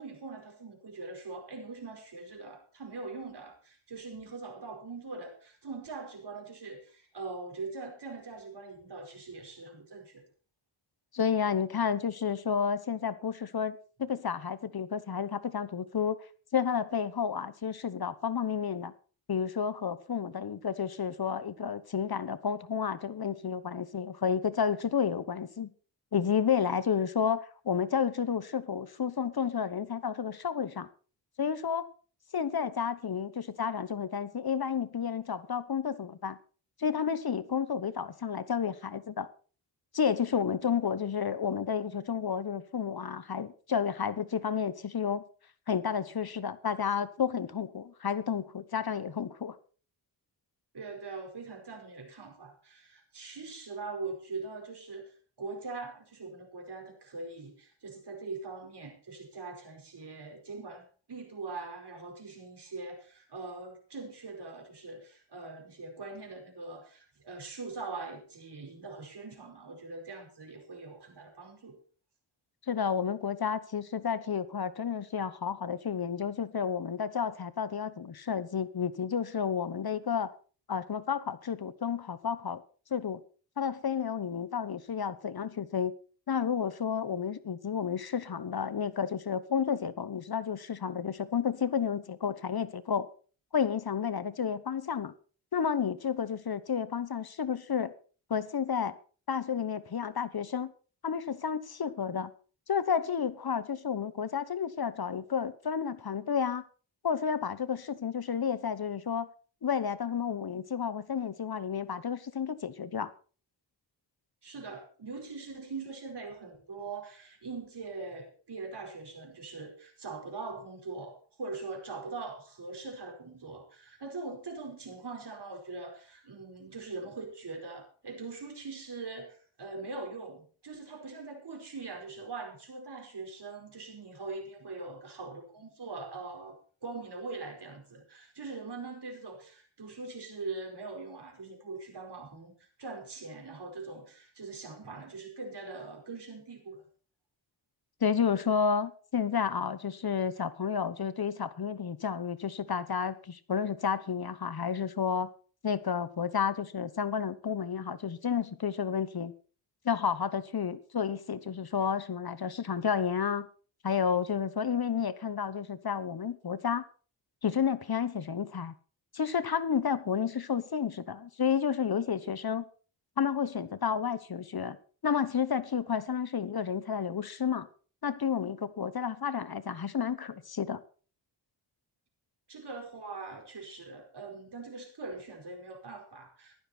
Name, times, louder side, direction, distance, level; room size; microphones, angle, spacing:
voice 1, 0.0-10.2 50.7-71.8 114.4-146.8 182.5-186.6, right 3 dB, 65° right, 4.9 m, -42 dB
voice 2, 11.1-16.2 16.5-18.9 19.3-25.7 26.1-30.9 31.4-31.9 32.3-36.4 36.8-39.3 39.9-45.2 45.7-49.6 72.7-80.3 80.7-82.6 82.9-83.2 83.6-85.9 86.3-93.1 93.5-95.1 95.5-97.9 98.3-99.0 99.3-100.7 101.0-102.3 102.7-106.6 107.0-109.3 109.6-113.1 148.0-155.3 155.6-159.3 159.8-163.5 163.8-166.8 167.4-168.7 169.1-172.7 173.2-174.8 175.0-177.7 178.0-180.8, left 7 dB, 55° left, 1.1 m, -31 dB
15.0 x 12.0 x 4.4 m
wide cardioid pair, 85°, 44 cm